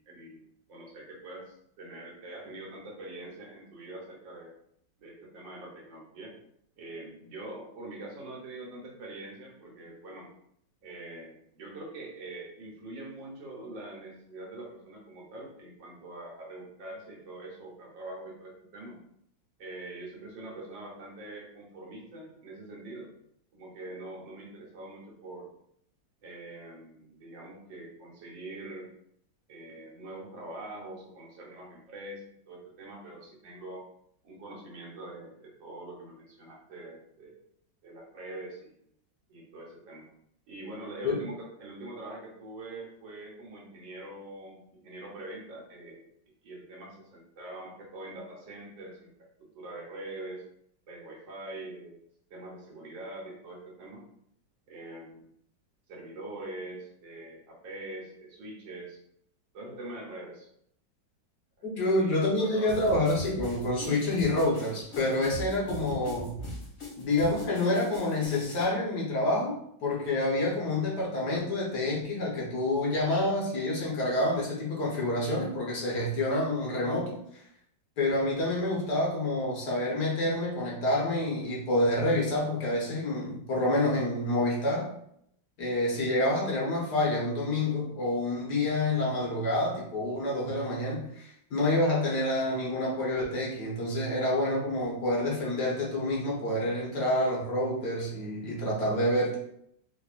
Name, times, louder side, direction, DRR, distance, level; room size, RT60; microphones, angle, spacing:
voice 1, 0.1-0.4 0.7-4.5 5.0-6.3 6.8-10.3 10.8-19.0 19.6-23.1 23.5-25.5 26.2-28.9 29.5-33.8 34.2-37.4 37.8-38.7 39.3-40.1 40.5-46.0 46.4-49.1 49.5-50.4 50.9-52.0 52.3-54.0 54.7-55.3 55.9-59.0 59.5-60.5 61.6-62.9, right 2 dB, 75° right, -2 dB, 1.5 m, -44 dB
voice 2, 61.6-66.4 67.0-77.1 78.0-84.9 85.6-99.4, left 1 dB, 60° left, -4 dB, 1.6 m, -28 dB
sound 1, 62.7-68.6, left 2 dB, 40° left, 1.5 m, -40 dB
4.2 x 2.7 x 2.4 m, 0.71 s
omnidirectional pair, 2.1 m